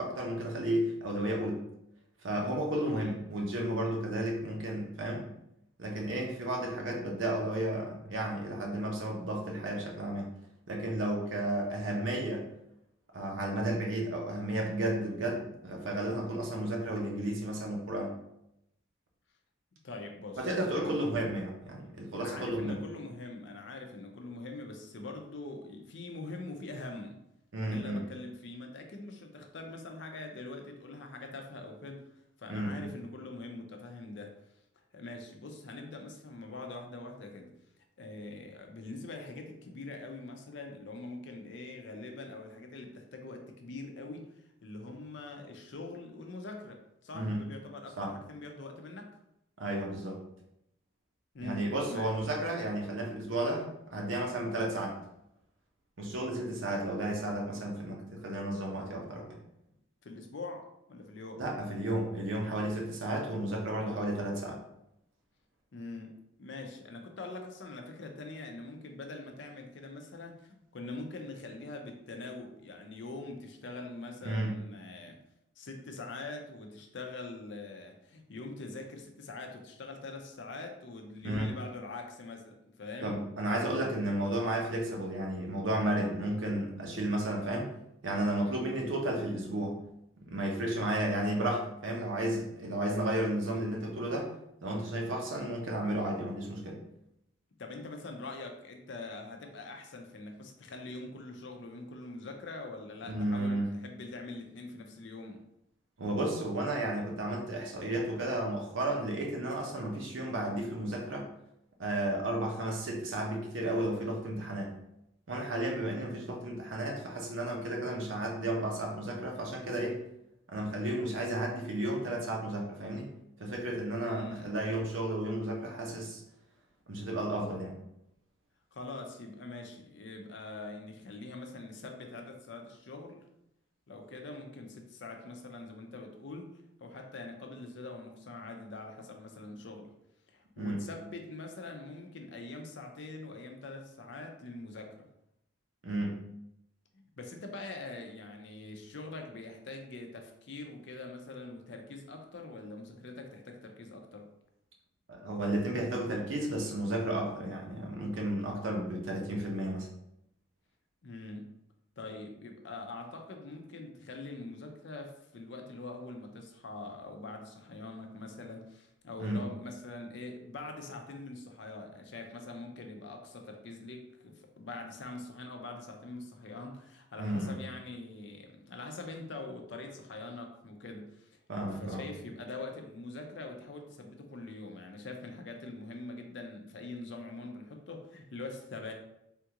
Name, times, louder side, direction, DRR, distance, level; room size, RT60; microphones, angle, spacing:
voice 1, 0.0-1.6 2.2-5.3 5.8-10.3 10.7-12.5 13.1-18.1 20.4-22.7 27.5-28.0 32.5-32.9 47.1-47.4 48.0-48.1 49.6-50.2 51.4-55.0 56.0-59.3 61.4-64.6 74.2-74.6 81.2-81.5 83.0-87.7 88.0-89.8 90.2-94.3 94.6-96.8 103.1-103.7 106.0-111.3 111.8-114.7 115.3-120.0 120.5-123.1 123.4-126.2 126.9-127.8 140.6-140.8 145.8-146.2 155.1-159.9 169.2-169.4 177.2-177.6 181.5-182.0, right 1 dB, 85° right, 0 dB, 0.7 m, -33 dB
voice 2, 2.9-3.4 19.8-20.5 20.7-21.0 22.1-27.2 27.6-32.1 32.4-34.4 34.8-37.6 38.0-49.1 51.3-52.1 58.6-58.7 60.0-61.4 65.7-75.2 75.6-83.2 97.6-105.4 124.0-124.5 128.7-133.3 133.9-139.9 140.3-145.1 146.9-154.3 161.0-161.5 162.0-181.4 181.7-188.9, left 2 dB, 70° left, 3 dB, 0.5 m, -44 dB
3.5 x 2.4 x 2.8 m, 0.80 s
head